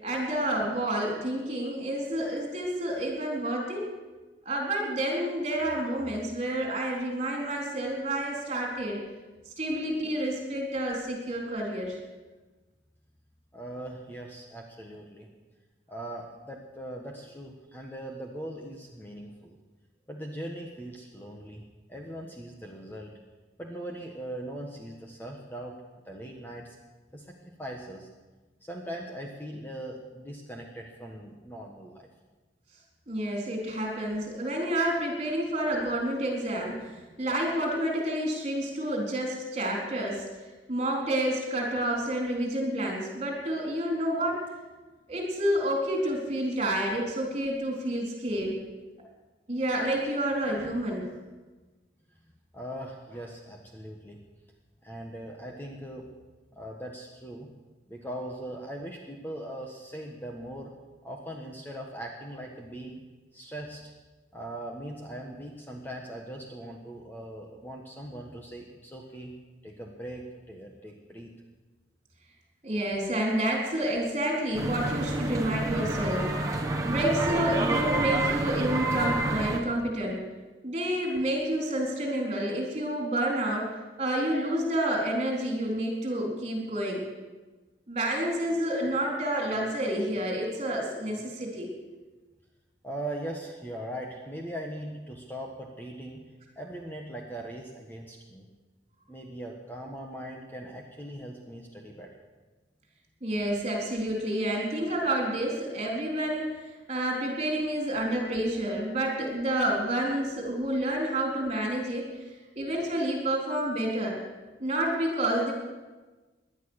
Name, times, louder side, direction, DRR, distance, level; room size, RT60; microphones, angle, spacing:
voice 1, 0.0-3.9 4.5-9.0 9.6-12.0 33.1-36.8 37.2-40.2 40.7-44.4 45.1-48.6 49.5-51.1 72.6-76.3 76.8-80.2 80.6-83.7 84.0-87.0 87.9-91.7 103.2-106.5 106.9-112.1 112.6-114.2 114.6-115.5, right 1 dB, 35° right, 0 dB, 4.1 m, -29 dB
voice 2, 13.5-15.3 15.9-19.6 20.1-21.6 21.9-23.1 23.6-25.8 26.0-26.7 27.1-28.1 28.6-32.1 52.5-54.2 54.8-56.1 56.5-57.5 57.9-60.7 61.0-63.0 63.3-63.8 64.3-69.4 69.6-71.3 92.8-96.2 96.6-98.4 99.1-102.2, right 1 dB, 10° left, 0 dB, 1.4 m, -40 dB
sound 1, 74.5-79.6, right 2 dB, 20° right, 1.4 m, -28 dB
18.5 x 11.0 x 6.5 m, 1.2 s
head